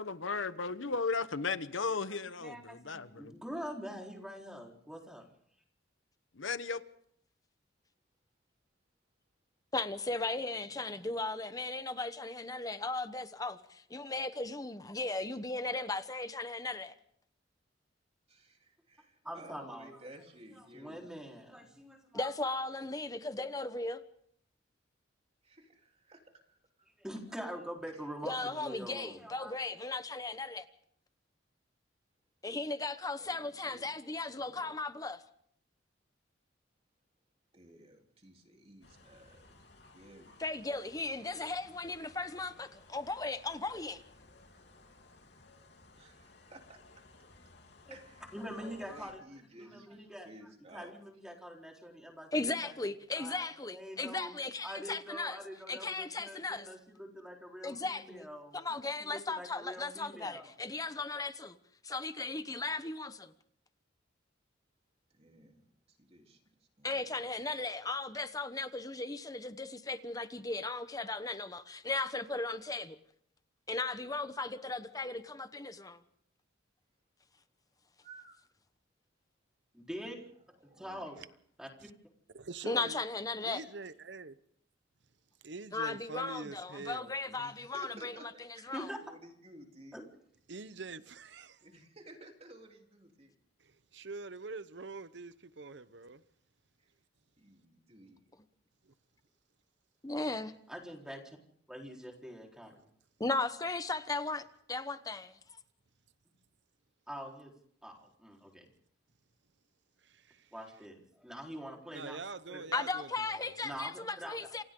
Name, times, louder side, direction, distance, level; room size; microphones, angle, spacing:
voice 1, 0.0-3.3 6.4-6.8, left 4 dB, 85° left, 1.1 m, -35 dB
voice 2, 1.9-5.2 19.2-19.9 20.6-22.3 27.0-29.5 47.9-48.0 48.3-49.2 49.6-50.3 50.7-52.7 53.1-54.3 54.6-58.6 59.0-60.5 79.7-80.2 80.8-81.2 81.6-81.7 88.7-89.0 89.9-90.1 100.7-101.4 101.7-102.8 107.1-107.5 107.8-108.7 110.5-112.2 112.5-112.6 113.6-114.3, equal, 5° right, 4.2 m, -45 dB
voice 3, 9.7-16.9 22.1-24.0 28.2-30.7 32.4-35.2 40.4-44.0 52.3-55.4 55.7-56.7 57.6-58.3 58.5-61.6 61.8-63.3 66.8-73.0 73.7-76.0 82.6-83.6 85.7-88.1 88.7-88.9 100.0-100.5 103.2-105.4 112.7-114.6, left 3 dB, 20° left, 1.0 m, -37 dB
voice 4, 10.6-11.2 18.3-21.1 25.4-26.6 33.2-33.9 34.2-34.7 37.5-39.5 39.9-40.3 46.0-46.8 47.9-51.0 65.1-65.6 65.9-67.1 78.0-78.4 80.6-81.1 87.4-90.0 91.6-93.3 96.8-96.9 97.4-98.2, right 1 dB, 35° right, 3.6 m, -55 dB
sound 1, 38.8-49.1, left 3 dB, 60° left, 3.4 m, -59 dB
voice 5, 82.3-83.0 83.4-84.4 85.4-87.4 90.5-91.7 93.6-96.2 98.8-98.9 110.0-110.5 111.9-113.8 114.3-114.4, right 3 dB, 65° right, 0.9 m, -45 dB
28.0 x 25.0 x 3.8 m
head